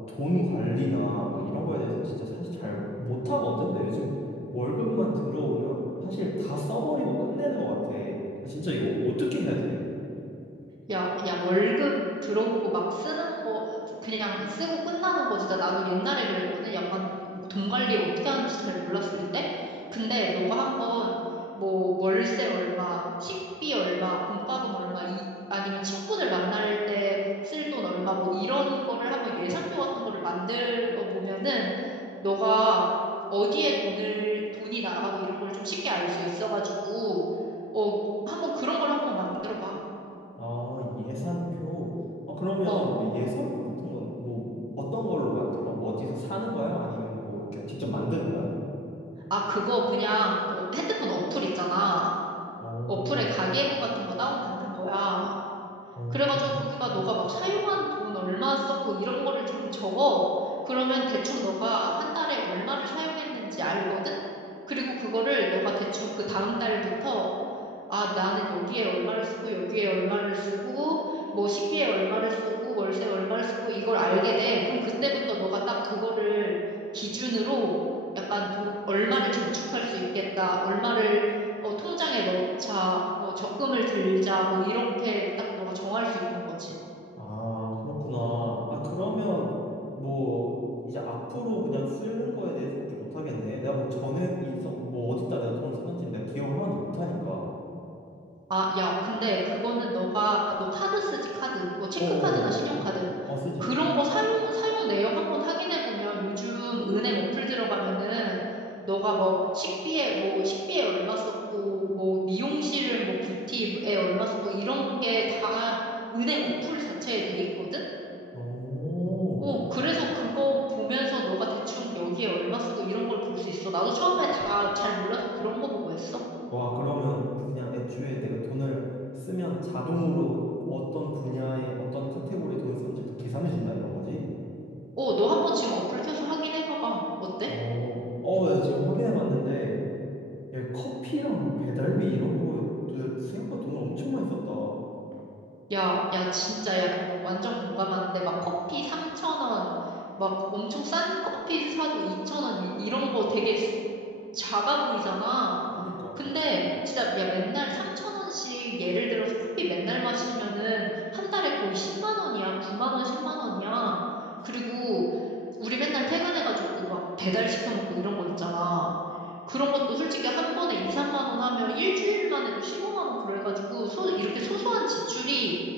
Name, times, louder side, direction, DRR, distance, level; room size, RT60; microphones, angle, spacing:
voice 1, 0.1-4.1 4.5-9.8 40.4-41.9 42.3-48.5 52.6-53.2 56.0-56.6 87.2-89.5 89.9-90.5 90.8-97.5 102.0-102.5 103.3-103.7 118.3-119.5 126.5-128.8 129.2-134.4 137.5-139.9 140.5-144.8 155.8-156.2 164.4-164.5, equal, 35° left, -4 dB, 1.1 m, -30 dB
voice 2, 10.9-11.9 12.2-21.2 21.6-23.3 23.6-25.2 25.5-27.2 27.4-31.7 32.2-32.9 33.3-37.3 37.7-37.9 38.3-39.8 42.7-42.9 49.3-52.1 52.9-55.3 56.1-60.3 60.6-64.1 64.7-67.3 67.9-76.6 76.9-77.8 78.3-81.2 81.6-85.3 85.6-86.7 98.5-103.1 103.6-108.4 108.9-115.8 116.1-117.8 119.4-126.3 135.0-137.0 137.4-137.5 145.7-151.2 151.5-153.7 154.3-155.6 156.2-164.0 164.4-165.2 165.6-168.9 169.5-175.6, right 1 dB, 25° right, -2 dB, 0.6 m, -28 dB
8.3 x 4.8 x 3.0 m, 2.7 s
head